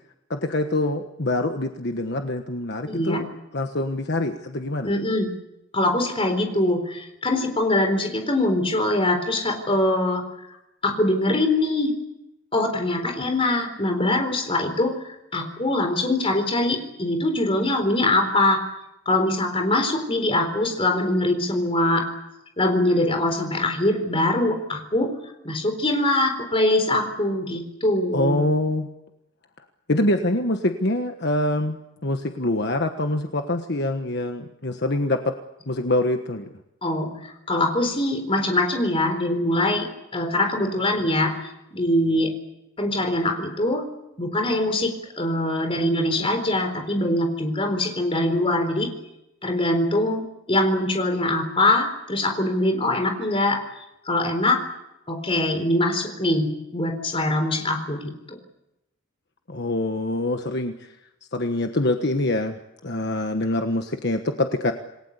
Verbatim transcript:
Ketika itu baru dit didengar dan itu menarik, itu Iya. langsung dicari atau gimana? Mhm, kalau aku sih kayak gitu. Kan si penggalan musik itu muncul ya, terus ka eee, aku dengerin nih, oh ternyata enak. Nah baru setelah itu, aku langsung cari-cari, ini tuh judulnya lagunya apa. Kalau misalkan masuk nih di aku setelah ngedengerin semua lagunya dari awal sampai akhir, baru aku masukin lah ke playlist aku, gitu. Oh. Itu biasanya musiknya, mmm, musik luar atau musik lokal sih yang yang yang sering dapat musik baru itu gitu? Oh, kalau aku sih macem-macem ya, dari mulai eee, karena kebetulan ya, di pencarian aku itu bukan hanya musik, eee, dari Indonesia aja, tapi banyak juga musik yang dari luar. Jadi tergantung yang munculnya apa, terus aku dengerin, "Oh enak enggak?" Kalau enak, oke ini masuk nih buat selera musik aku, gitu. Oh, sering seringnya itu berarti ini ya, eee, dengar musiknya itu ketika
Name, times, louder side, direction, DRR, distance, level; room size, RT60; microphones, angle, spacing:
voice 1, 0.3-4.9 28.1-28.9 29.9-35.3 35.7-36.5 59.5-60.9 61.3-62.6 62.8-64.7, left 1 dB, 55° left, 5 dB, 1.4 m, -25 dB
voice 2, 2.9-3.2 4.8-5.3 5.7-10.2 10.8-11.9 12.5-14.9 15.3-18.6 19.1-22.1 22.6-25.1 25.4-28.4 36.8-39.9 40.1-41.3 41.7-42.3 42.8-43.8 44.2-48.9 49.4-53.6 54.1-54.6 55.1-58.4, left 1 dB, 30° left, 6 dB, 4.1 m, -23 dB
28.0 x 20.0 x 8.3 m, 0.91 s
head